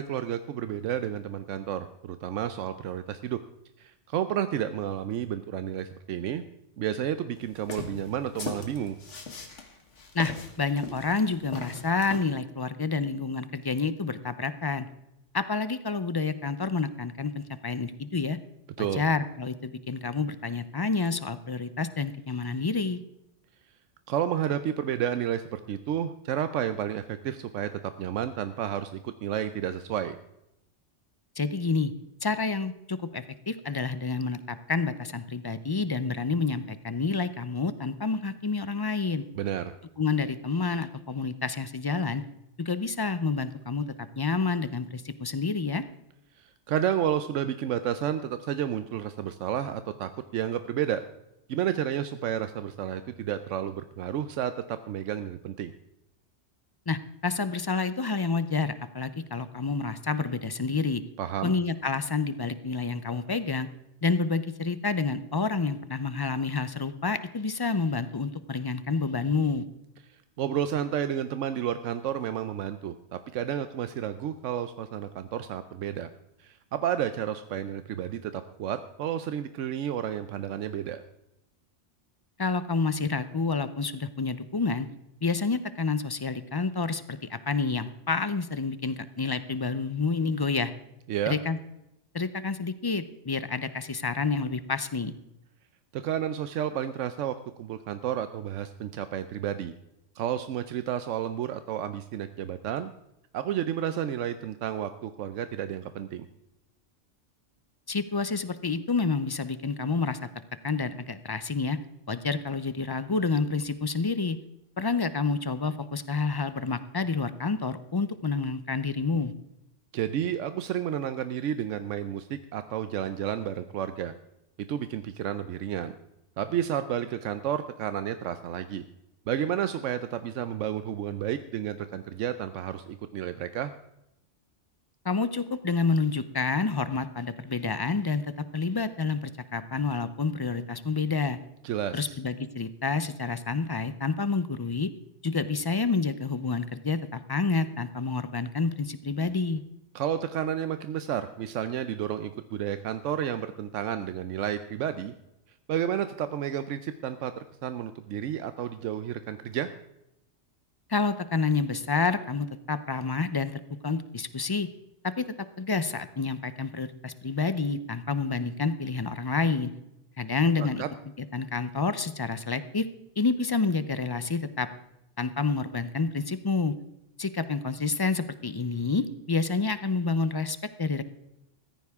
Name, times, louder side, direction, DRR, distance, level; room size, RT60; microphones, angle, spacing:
voice 1, 0.0-3.4 3.8-6.4 6.8-9.0 18.8-19.0 24.1-30.2 39.3-39.7 46.4-51.0 51.5-55.7 61.2-61.5 70.4-76.1 76.4-81.0 91.1-91.4 95.9-99.7 100.2-102.9 103.3-106.3 119.9-124.1 124.6-126.0 126.4-128.8 129.3-133.7 141.6-142.2 149.9-155.1 155.7-159.7 170.6-170.9, right 10 dB, 90° right, 11 dB, 1.0 m, -31 dB
sound 1, 7.6-12.3, left 4 dB, 75° left, 1.9 m, -38 dB
voice 2, 10.1-14.9 15.3-18.4 18.8-23.0 31.4-31.9 32.2-39.2 40.0-42.2 42.6-45.8 56.9-61.0 61.4-63.7 64.0-69.7 82.4-84.9 85.2-90.7 91.3-91.6 92.1-95.1 107.9-110.2 110.6-111.8 112.1-114.4 114.8-119.3 135.0-141.4 141.9-144.9 145.2-149.6 160.9-164.7 165.0-165.3 165.6-169.7 170.2-170.8 171.3-172.9 173.2-174.7 175.2-176.7 177.2-181.0, left 4 dB, 35° left, 13 dB, 0.4 m, -29 dB
14.5 x 14.5 x 3.5 m, 0.86 s
omnidirectional pair, 1.2 m